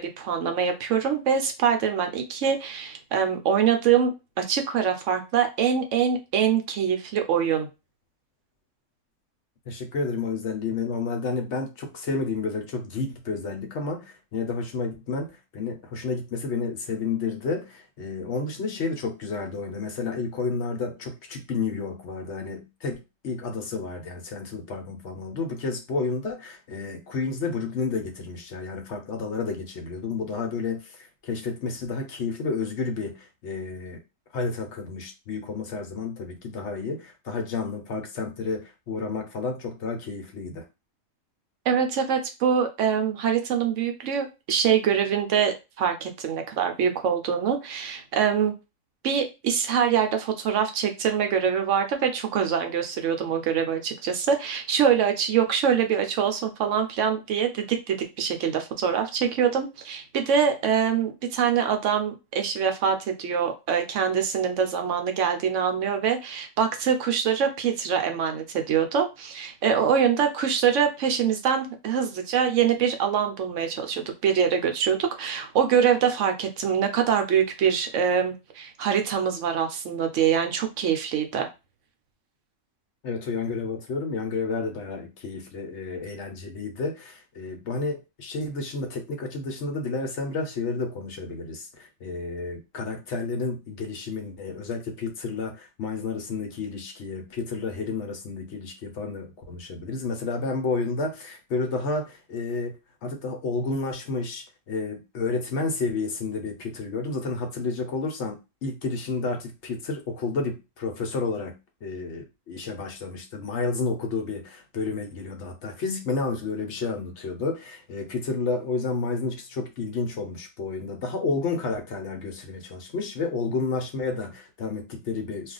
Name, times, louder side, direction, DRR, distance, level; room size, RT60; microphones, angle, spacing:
voice 1, 0.0-7.7 41.7-48.5 49.0-81.5, right 7 dB, 70° right, 6 dB, 0.9 m, -24 dB
voice 2, 9.7-34.0 34.3-40.6 83.0-111.6 111.8-125.5, left 4 dB, 60° left, 3 dB, 1.0 m, -31 dB
2.4 x 2.4 x 3.8 m, 0.26 s
omnidirectional pair, 1.4 m